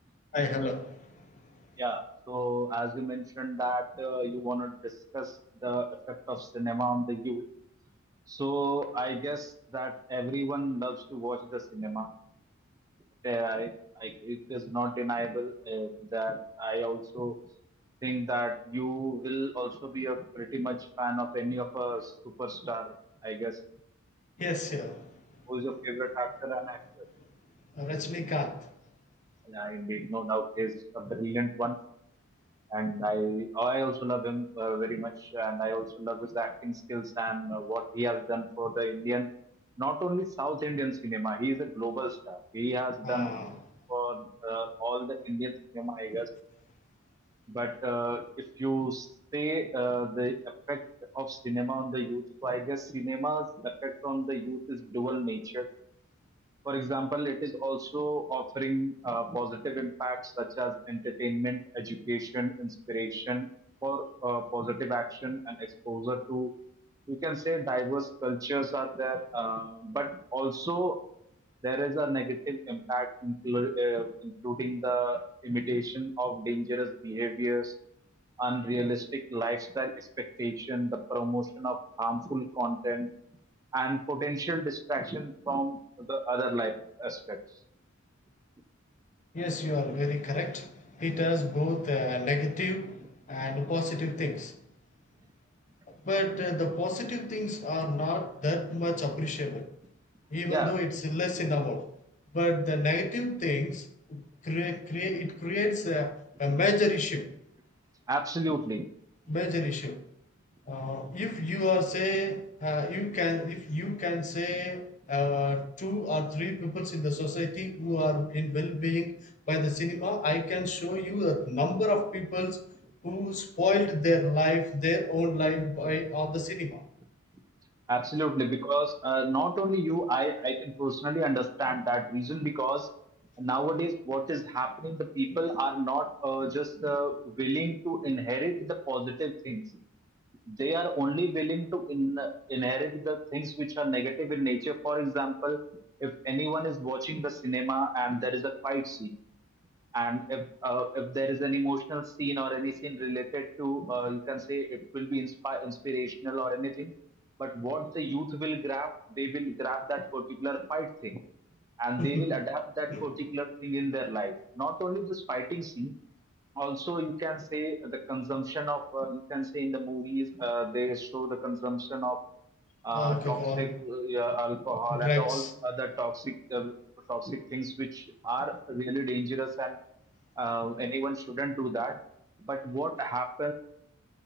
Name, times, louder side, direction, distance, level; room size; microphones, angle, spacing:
voice 1, 0.3-1.1 24.4-25.1 27.8-28.7 43.0-43.5 89.3-90.7 91.0-94.5 96.0-99.7 100.3-101.8 102.3-107.3 109.3-110.0 110.7-119.1 119.5-122.6 123.0-126.8 162.0-162.4 162.9-163.0 172.9-173.7 174.9-175.5, left 2 dB, 35° left, 0.7 m, -30 dB
voice 2, 1.8-5.4 5.6-7.4 8.3-12.1 13.2-17.4 18.0-22.1 22.4-22.9 23.2-23.6 25.5-27.1 29.5-31.8 32.7-39.3 39.8-43.3 43.9-46.3 47.5-48.2 48.6-49.1 49.3-50.8 51.1-55.7 56.6-63.5 63.8-66.5 67.1-71.0 71.6-77.7 78.4-83.1 83.7-86.7 87.0-87.4 100.5-100.7 108.1-108.8 127.9-132.9 133.4-139.6 140.5-145.6 146.0-149.1 149.9-156.9 157.4-161.2 161.8-165.9 166.6-172.2 172.8-176.7 177.1-179.8 180.4-182.0 182.4-183.5, right 2 dB, 15° right, 0.4 m, -32 dB
8.4 x 4.2 x 3.0 m
head